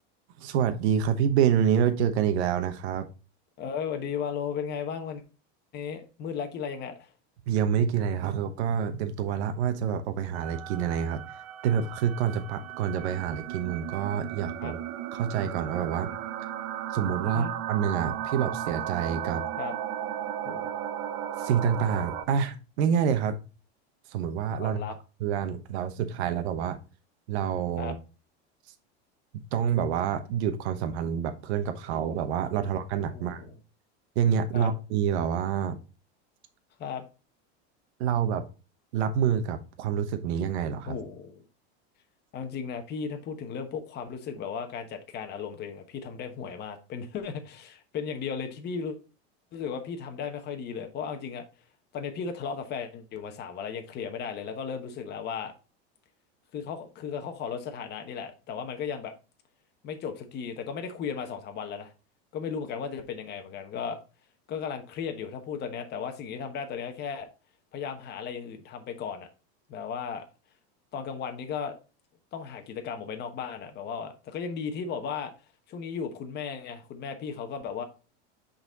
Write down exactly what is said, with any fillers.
สวัสดีครับพี่เบนวันนี้เราเจอกันอีกแล้วนะครับเออสวัสดีวาโลเป็นไงบ้างวันนี้มืดแล้วกินอะไรยังไงยังไม่ได้กินอะไรครับแล้วก็เต็มตัวละว่าจะแบบออกไปหาอะไรกินอะไรครับแต่แบบคือก่อนจะปะก่อนจะไปหาอะไรกินผมก็อยากแบบครับเข้าใจก่อนว่าแบบว่าสมมุติว่าอืมวันหนึ่งอ่ะพี่แบบเสียใจกับครับโอ้สิ่งต่างๆอ่ะง่ายๆเลยครับสมมุติว่าเราความลับเพื่อนแล้วสุดท้ายแล้วแบบว่าเราครับต้องแบบว่าหยุดความสัมพันธ์แบบเพื่อนกับเขาแบบว่าเราทะเลาะกันหนักมากอย่างเงี้ยเราครับมีแบบว่า ครับเราแบบรับมือกับความรู้สึกนี้ยังไงเหรอครับโอ้เอาจริงนะพี่ถ้าพูดถึงเรื่องพวกความรู้สึกแบบว่าการจัดการอารมณ์ตัวเองอะพี่ทำได้ห่วยมากเป็นเป็นอย่างเดียวเลยที่พี่รู้รู้สึกว่าพี่ทำได้ไม่ค่อยดีเลยเพราะเอาจริงอะตอนนี้พี่ก็ทะเลาะกับแฟนอยู่มาสามวันแล้วยังเคลียร์ไม่ได้เลยแล้วก็เริ่มรู้สึกแล้วว่า คือเขาคือเขาขอลดสถานะนี่แหละแต่ว่ามันก็ยังแบบไม่จบสักทีแต่ก็ไม่ได้คุยกันมาสองสามวันแล้วนะก็ไม่รู้เหมือนกันว่าจะเป็นยังไงเหมือนกันก็ก็กำลังเครียดอยู่ถ้าพูดตอนเนี้ยแต่ว่าสิ่งที่ทำได้ตอนเนี้ยแค่พยายามหาอะไรอย่างอื่นทำไปก่อนอ่ะแบบว่าตอนกลางวันนี้ก็ต้องหากิจกรรมออกไปนอกบ้านอ่ะแบบว่าแต่ก็ยังดีที่บอกว่าช่วงนี้อยู่กับคุณแม่ไงคุณแม่พี่เขาก็แบบว่า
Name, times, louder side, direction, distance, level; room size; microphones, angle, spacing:
voice 1, 0.4-3.1 7.5-11.2 11.6-14.8 15.1-16.1 16.9-19.4 21.4-23.4 24.1-24.8 25.2-26.8 27.3-27.9 29.5-33.4 34.2-35.8 38.0-38.4 38.9-41.0, right 8 dB, 75° right, 1.0 m, -27 dB
voice 2, 3.6-5.2 5.7-7.1 14.6-14.7 17.2-17.5 19.6-19.7 20.4-20.7 24.6-24.9 27.8-28.0 32.6-32.7 33.1-33.6 34.5-34.7 36.8-37.0 40.8-41.4 42.3-49.0 49.5-51.4 51.9-55.5 56.5-59.1 59.8-61.9 62.3-64.0 64.5-67.3 67.7-69.3 69.7-70.3 70.9-71.8 72.3-75.3 75.7-77.8, left 6 dB, 30° left, 1.0 m, -35 dB
sound 1, 10.3-22.3, right 11 dB, 50° right, 0.7 m, -35 dB
5.8 x 4.2 x 3.8 m
supercardioid pair, 145°, 33 cm